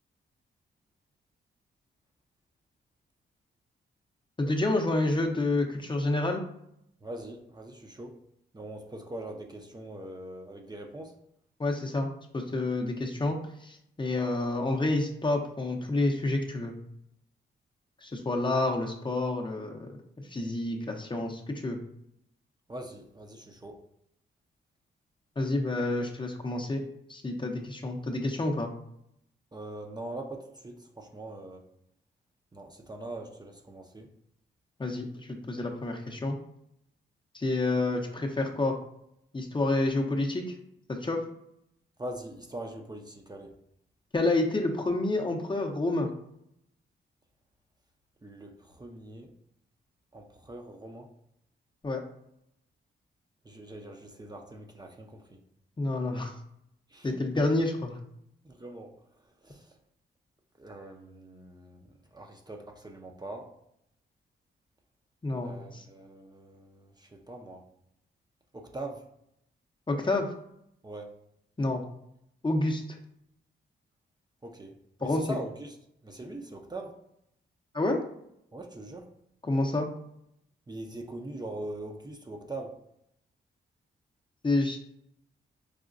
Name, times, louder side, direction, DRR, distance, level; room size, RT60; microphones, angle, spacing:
voice 1, 4.4-6.4 11.6-16.8 18.0-19.9 20.3-21.8 25.4-26.8 27.1-28.7 34.8-36.4 37.3-38.8 39.3-40.5 40.9-41.2 44.1-46.1 51.8-52.0 55.8-56.3 57.0-58.0 65.2-65.8 69.9-70.3 71.6-71.8 72.4-72.8 75.0-75.3 77.7-78.0 79.4-79.9 84.4-84.8, left 2 dB, 25° left, 2 dB, 0.6 m, -29 dB
voice 2, 7.0-8.1 8.5-11.1 22.7-23.7 29.5-31.6 32.5-34.1 42.0-43.5 48.2-49.3 50.1-51.1 53.4-55.4 56.9-57.2 58.4-58.9 59.4-59.7 60.6-63.5 65.4-67.6 68.5-69.0 70.8-71.1 74.4-74.7 75.0-75.8 76.0-76.9 78.5-79.1 80.7-82.7, right 1 dB, 20° right, 2 dB, 0.6 m, -42 dB
4.9 x 2.2 x 2.5 m, 0.75 s
cardioid pair, 55°, 21 cm